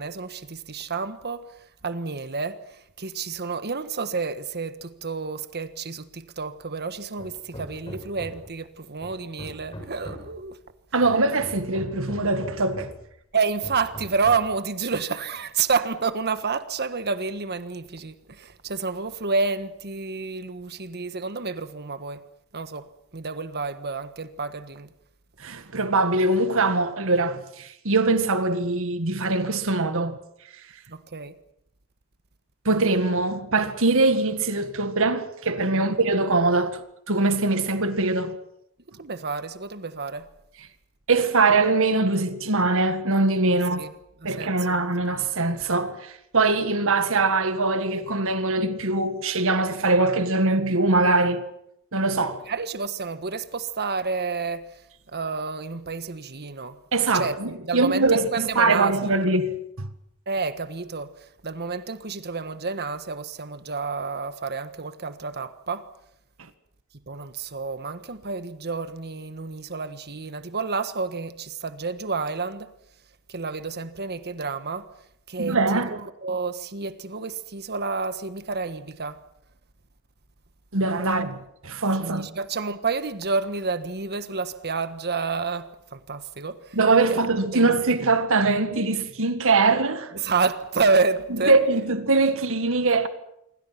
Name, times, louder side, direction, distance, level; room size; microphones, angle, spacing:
voice 1, 0.0-1.4 1.8-10.6 13.3-22.2 22.5-24.9 30.9-31.4 35.7-35.9 39.0-40.3 43.8-43.9 44.2-44.9 52.5-54.6 55.1-56.8 57.1-57.4 57.6-59.2 60.3-65.9 67.1-72.7 73.3-74.9 75.3-79.2 82.0-86.8 87.1-87.2 87.5-87.8 90.1-91.6, right 4 dB, 50° right, 1.5 m, -29 dB
Hammer, 7.2-8.6 9.0-10.4 11.0-13.1 13.6-14.6, equal, 25° left, 6.9 m, -40 dB
voice 2, 10.9-12.9 25.4-30.2 32.7-38.4 41.1-43.9 44.2-51.5 51.9-52.4 56.9-59.9 75.4-75.9 80.7-82.3 86.7-90.1 91.5-93.1, right 3 dB, 65° right, 1.8 m, -22 dB
27.0 x 24.0 x 5.9 m
head